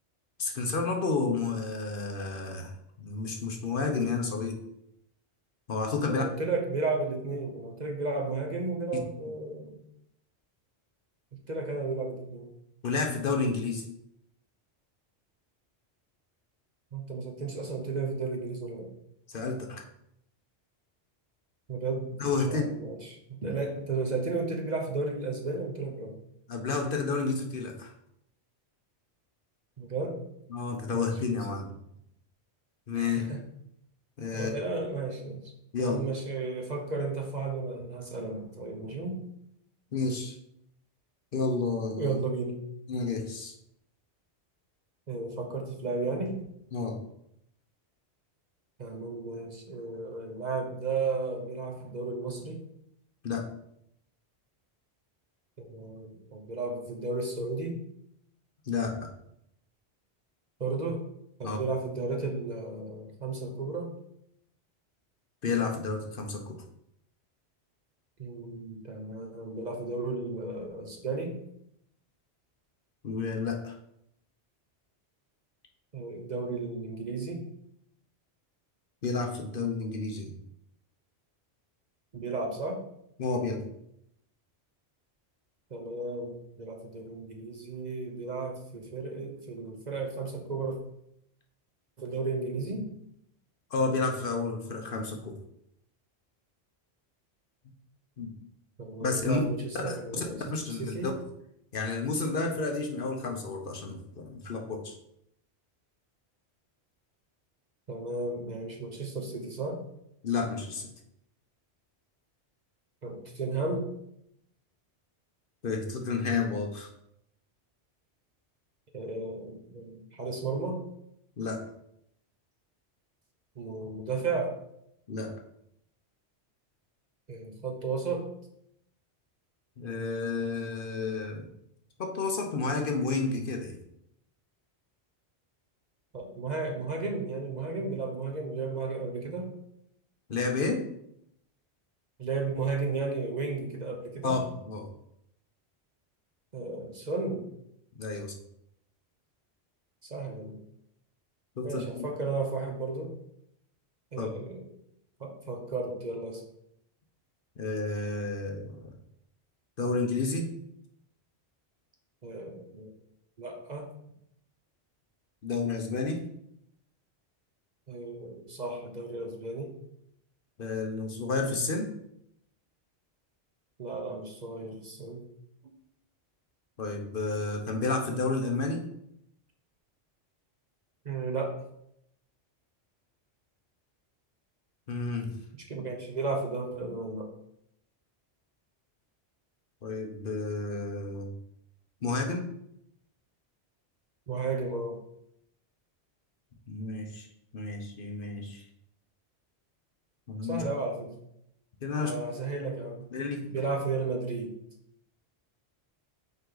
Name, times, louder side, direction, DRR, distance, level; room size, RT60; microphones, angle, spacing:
voice 1, 0.4-2.7 3.0-4.6 5.7-6.2 12.8-13.8 19.3-19.8 22.2-22.6 26.5-27.9 30.5-31.7 32.9-33.3 34.2-34.5 35.7-36.0 39.9-40.4 41.3-42.2 42.9-43.5 46.7-47.0 53.2-53.5 58.7-59.1 61.4-61.6 65.4-66.6 73.0-73.7 79.0-80.4 83.2-83.7 93.7-95.4 98.2-98.3 99.0-99.4 99.7-100.2 100.5-101.1 101.7-105.0 110.2-110.9 115.6-116.9 121.4-121.6 125.1-125.3 129.8-131.5 132.0-133.8 140.3-140.8 144.2-144.4 144.7-144.9 148.0-148.3 151.6-152.0 154.2-154.3 157.6-158.9 159.8-160.5 165.4-166.3 170.6-171.9 176.8-178.9 184.9-185.3 189.8-191.3 192.0-192.4 196.7-197.3 197.5-198.6 200.3-200.6 201.8-202.1 203.1-203.5, left 4 dB, 55° left, 2 dB, 0.9 m, -31 dB
voice 2, 6.1-9.8 11.3-12.5 16.9-18.9 21.7-26.2 29.8-30.2 30.9-31.1 31.5-31.6 32.9-33.4 34.3-35.5 35.8-39.2 42.0-42.6 45.1-46.5 48.8-52.6 55.6-57.8 60.6-61.0 61.4-63.9 68.2-71.4 75.9-77.4 82.1-82.8 85.7-90.8 92.0-92.9 98.8-101.1 107.9-109.8 113.0-113.9 118.9-120.8 123.6-124.6 127.3-128.3 136.1-139.5 142.2-144.4 146.5-147.5 150.1-150.6 151.6-153.1 154.1-154.7 155.2-156.4 162.2-162.9 163.4-163.9 167.9-169.7 173.8-175.3 181.0-181.6 185.7-187.3 194.3-195.0 200.4-201.2 201.9-203.1 203.5-204.6, right 3 dB, 45° right, 2 dB, 0.8 m, -34 dB
5.5 x 4.9 x 3.9 m, 0.76 s
omnidirectional pair, 1.1 m